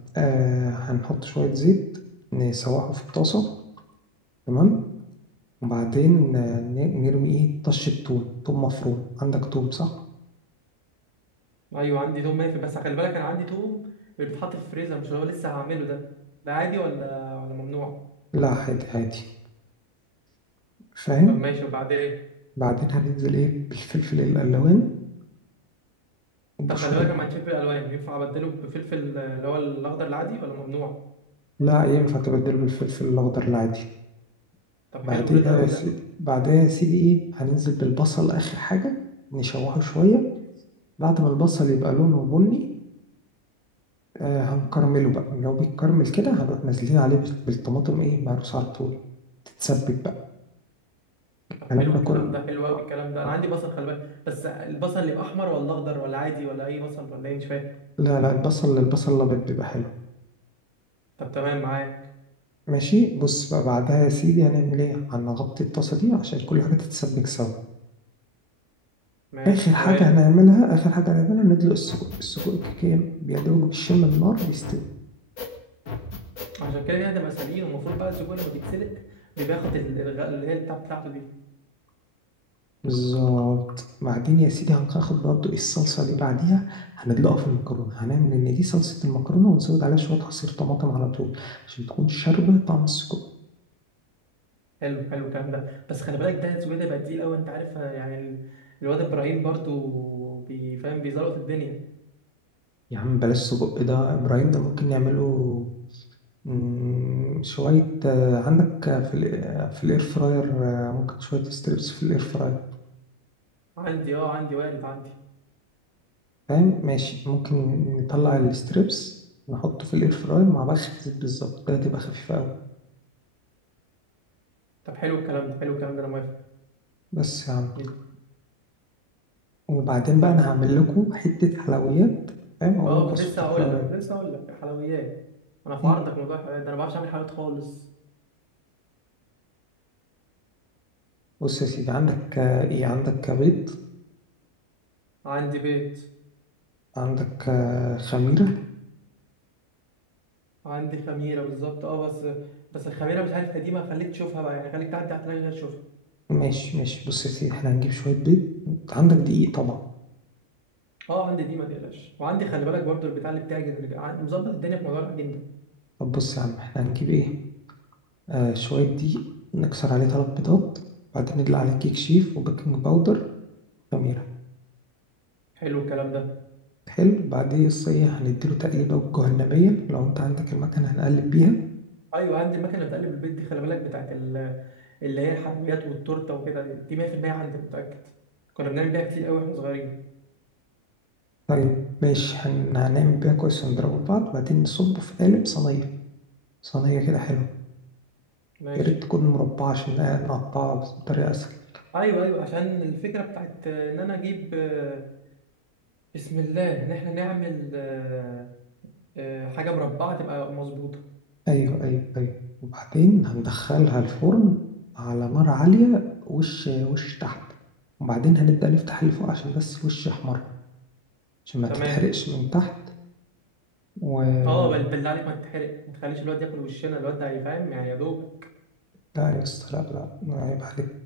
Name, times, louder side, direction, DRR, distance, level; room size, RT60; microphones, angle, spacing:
voice 1, 0.1-1.8 2.3-3.5 4.5-4.8 5.6-9.9 18.3-19.2 21.0-21.3 22.6-24.8 26.6-26.9 31.6-33.8 35.0-35.9 36.2-38.9 39.3-40.2 41.0-42.6 44.2-48.9 49.6-49.8 51.7-52.4 58.0-59.9 62.7-67.5 69.5-74.8 82.8-83.6 84.0-93.0 102.9-106.0 106.4-112.5 116.5-119.1 119.5-122.5 127.1-127.7 129.7-132.1 132.6-133.2 133.6-133.8 135.8-136.0 141.4-143.6 147.0-148.5 156.3-158.4 158.7-159.8 166.0-167.3 168.3-169.2 169.5-170.6 171.1-173.2 173.9-174.2 176.9-181.5 191.5-195.8 196.6-197.4 198.7-201.5 211.5-212.3 212.6-214.6 215.0-216.0 216.3-217.4 218.0-220.4 221.5-222.7 224.0-224.7 229.1-230.8, left 1 dB, 5° left, 5 dB, 2.0 m, -21 dB
voice 2, 11.7-13.8 14.2-16.0 16.4-17.9 21.3-22.1 26.7-30.9 34.9-35.8 51.8-54.0 54.3-57.6 61.2-61.9 69.3-70.1 76.6-78.9 79.4-81.2 94.8-101.7 113.8-115.0 124.9-126.3 127.8-127.9 130.2-130.5 132.8-135.1 135.6-137.7 145.2-145.8 150.6-152.3 152.7-155.7 161.1-165.4 175.6-176.3 182.1-184.5 185.0-187.9 188.6-189.9 198.6-198.8 201.9-205.0 206.1-208.5 209.2-210.9 221.7-222.0 224.4-225.7 226.0-228.2, right 3 dB, 55° right, 3 dB, 2.9 m, -27 dB
sound 1, 71.9-72.8 73.4-73.5 73.9-74.8 75.4-75.6 75.9-76.8 77.4-77.5 77.9-78.8 79.4-79.8, left 4 dB, 80° left, 2.5 m, -34 dB
24.0 x 10.5 x 5.3 m, 0.85 s
omnidirectional pair, 1.5 m